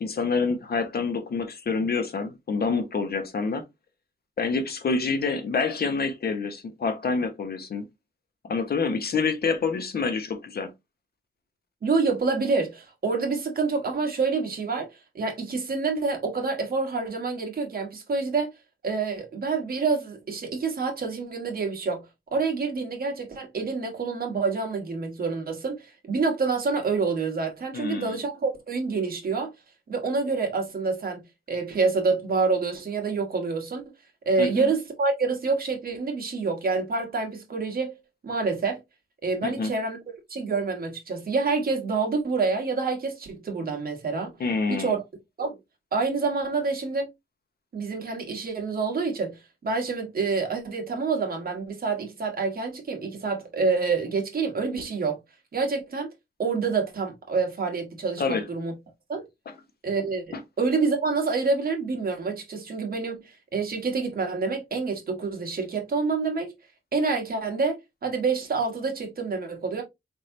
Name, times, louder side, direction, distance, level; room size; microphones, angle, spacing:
voice 1, 0.0-3.7 4.4-7.9 8.4-10.7 27.7-28.2 34.4-34.7 39.4-39.7 44.4-44.9 58.2-58.5, left 4 dB, 50° left, 0.8 m, -27 dB
voice 2, 11.8-18.5 18.8-22.1 22.3-29.5 29.9-33.8 34.2-38.0 38.2-38.8 39.2-40.0 40.3-44.3 44.7-45.0 45.4-45.6 45.9-47.1 47.7-55.2 55.5-56.1 56.4-58.7 59.1-59.3 59.8-66.5 66.9-69.8, right 4 dB, 45° right, 1.3 m, -27 dB
4.5 x 3.2 x 2.6 m
wide cardioid pair, 175°, 20 cm